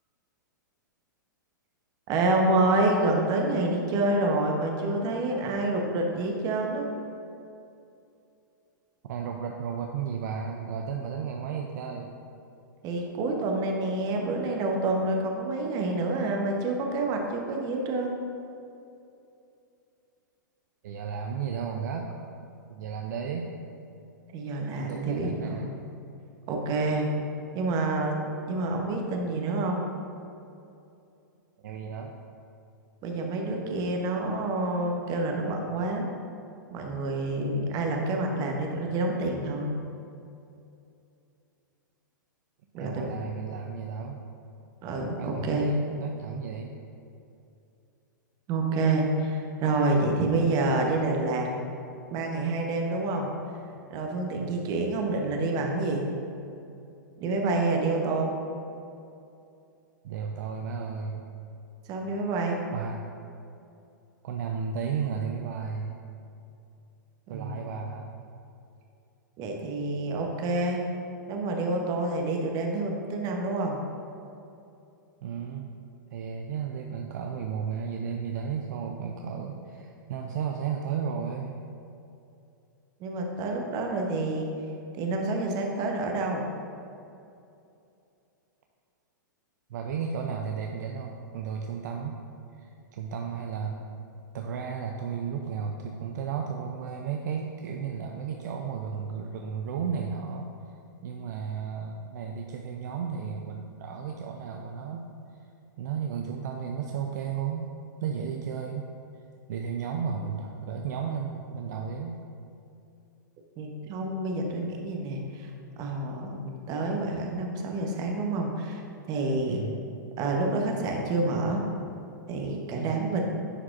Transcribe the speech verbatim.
Ê ông ơi, gần tới ngày đi chơi rồi mà chưa thấy ai lục địch gì hết trơn á. À, rục rịch rục rịch cái gì bà rồi tính bà tính ngày mấy đi chơi? Thì cuối tuần này nè, bữa nay đầu tuần rồi còn có mấy ngày nữa à mà chưa có kế hoạch, chưa có gì hết trơn. Thì giờ làm cái gì đâu mà gấp, giờ làm đi, Thì giờ cũng làm cũng thì ngắn. ok, nhưng mà nhưng mà ông biết tin gì nữa không? Nhiều gì nữa? Bây giờ mấy đứa kia nó kêu là nó bận quá. Mọi người ai làm kế hoạch làm đi tụi nó chỉ đóng tiền thôi. Là Kế tụi hoạch làm thì mình làm gì đâu, ừ ừ ok. thì nói nói thẳng vậy. Ok. Rồi vậy thì bây giờ đi Đà Lạt ba ngày hai đêm đúng không? Rồi phương tiện di chuyển ông định là đi bằng cái gì? Đi máy bay hay là đi ô tô? Đều tôi má ơi. Sao đi máy bay? Bà có năm tiếng là đi máy bay, Ừ. tôi lại bà. Vậy thì ok. Nếu mà đi ô tô thì đi từ đêm thứ thứ năm đúng không? Ừ. Thì nếu là đi khoảng cỡ mười một ngày gì đêm gì đấy, xong rồi khoảng cỡ năm sáu giờ sáng là tới rồi. Nhưng mà tới lúc đó rồi thì thì năm sáu giờ sáng tới ở đâu? Bà biết cái chỗ nào thì đẹp vậy không, thường thường trung tâm trung tâm hay là thực ra là tôi lúc nào tôi cũng tới đó, tôi cũng mê mấy cái kiểu như là mấy cái chỗ mà rừng rừng rú này nọ, nhưng mà này đi chơi theo nhóm thì mình ở cái chỗ nào mà nó nó gần trung tâm thì nó sẽ ok hơn, nó dễ đi chơi. Đi theo nhóm mà mình gửi nhóm lên lên đầu đi. Thì không, bây giờ tôi nghĩ gì nè. Ờ, mình tới khoảng năm sáu giờ sáng đúng không? Thì Ừ. ờ, lúc đó khách sạn chưa mở thì cả đám mình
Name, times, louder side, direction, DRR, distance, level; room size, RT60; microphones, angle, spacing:
voice 1, 2.1-6.9 12.8-18.2 24.3-25.7 26.5-27.1 27.5-29.8 33.0-36.0 36.7-39.7 42.7-43.1 44.8-45.7 48.5-51.5 52.1-53.3 53.9-56.1 57.2-58.3 61.9-62.6 67.3-67.8 69.4-70.8 71.3-73.8 83.0-84.5 85.0-86.4 113.6-115.5 115.8-118.8 119.1-119.6 120.2-121.6 122.3-123.2, right 2 dB, 35° right, 1 dB, 1.0 m, -28 dB
voice 2, 9.0-12.1 20.8-22.1 22.7-23.5 24.8-25.7 31.6-32.1 42.8-44.2 45.2-46.7 60.0-61.3 62.7-63.0 64.2-66.0 67.3-68.1 75.2-75.7 76.1-81.6 89.7-92.2 92.6-93.8 94.3-100.5 101.0-105.1 105.8-107.7 108.0-108.9 109.5-112.2 119.4-119.7 122.7-123.0, right 6 dB, 60° right, 2 dB, 0.5 m, -33 dB
9.9 x 4.7 x 2.5 m, 2.6 s
hypercardioid pair, 110°, 11 cm